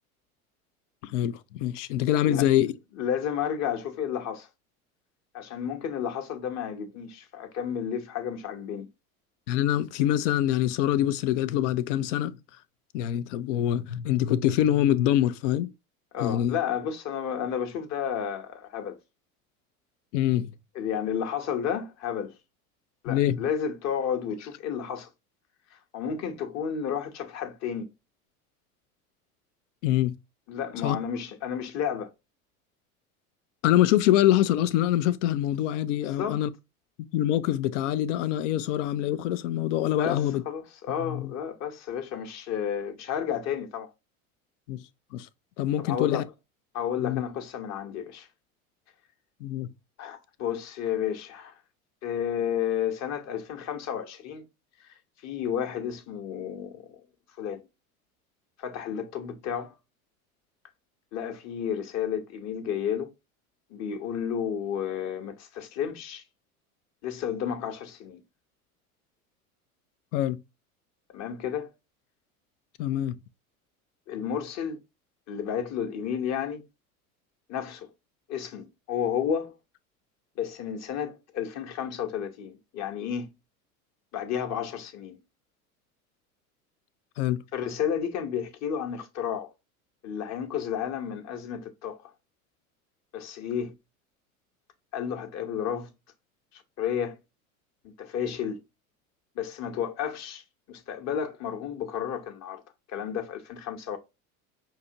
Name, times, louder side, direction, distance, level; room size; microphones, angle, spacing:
voice 1, 1.0-2.7 9.5-12.4 12.9-15.7 16.2-16.6 20.1-20.5 23.1-23.4 29.8-30.1 30.8-31.0 33.6-36.5 37.0-40.4 41.0-41.3 44.7-44.8 45.1-45.3 45.6-46.2 47.0-47.2 49.4-49.7 70.1-70.4 72.8-73.2 87.2-87.4, left 12 dB, 55° left, 0.6 m, -25 dB
voice 2, 2.9-4.5 5.3-8.9 16.1-19.0 20.7-22.3 23.0-25.1 25.7-27.9 30.5-32.1 36.0-36.4 40.0-43.9 45.8-46.2 46.7-48.3 50.0-51.5 52.0-54.4 55.2-57.0 57.4-57.6 58.6-59.7 61.1-63.1 63.7-66.2 67.0-68.2 71.1-71.7 74.1-74.8 75.3-76.6 77.5-77.9 78.3-79.5 80.4-83.3 84.1-85.2 87.5-89.5 90.0-92.0 93.1-93.7 94.9-95.9 96.5-97.2 98.0-98.6 99.3-100.4 100.7-102.6 102.9-104.0, left 8 dB, 35° left, 1.1 m, -32 dB
5.8 x 2.8 x 2.8 m
figure-of-eight pair, 80°, 44 cm